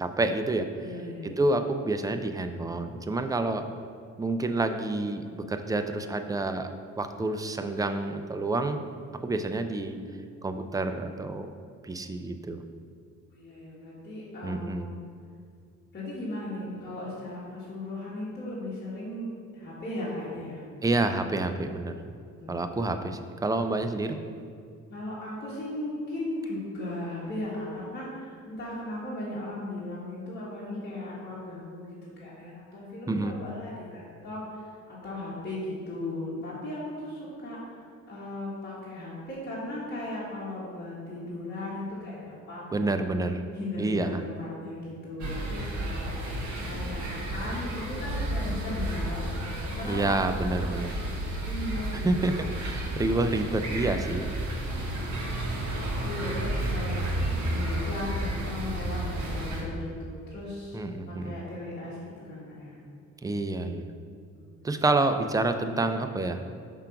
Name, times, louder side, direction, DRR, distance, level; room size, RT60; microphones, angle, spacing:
voice 1, 0.0-0.7 1.2-3.6 4.2-6.7 7.0-8.8 9.1-10.0 10.4-11.5 11.8-12.6 14.4-14.8 20.8-21.9 22.5-24.2 33.1-33.3 42.7-43.4 43.8-44.2 49.9-50.9 51.9-54.3 60.7-61.4 63.2-63.9 64.6-66.4, right 2 dB, 10° right, 8 dB, 0.4 m, -28 dB
voice 2, 0.8-1.4 13.3-14.9 15.9-20.6 22.4-22.6 24.9-37.8 38.1-43.0 43.5-50.1 50.4-50.9 51.5-53.1 55.8-57.1 57.4-60.8 61.1-62.0 62.2-62.8 64.3-64.4, left 1 dB, 35° left, -8 dB, 1.6 m, -37 dB
sound 1, 45.2-59.6, right 1 dB, 70° right, 1.4 m, -32 dB
5.6 x 3.8 x 5.8 m, 2.2 s
cardioid pair, 90°, 30 cm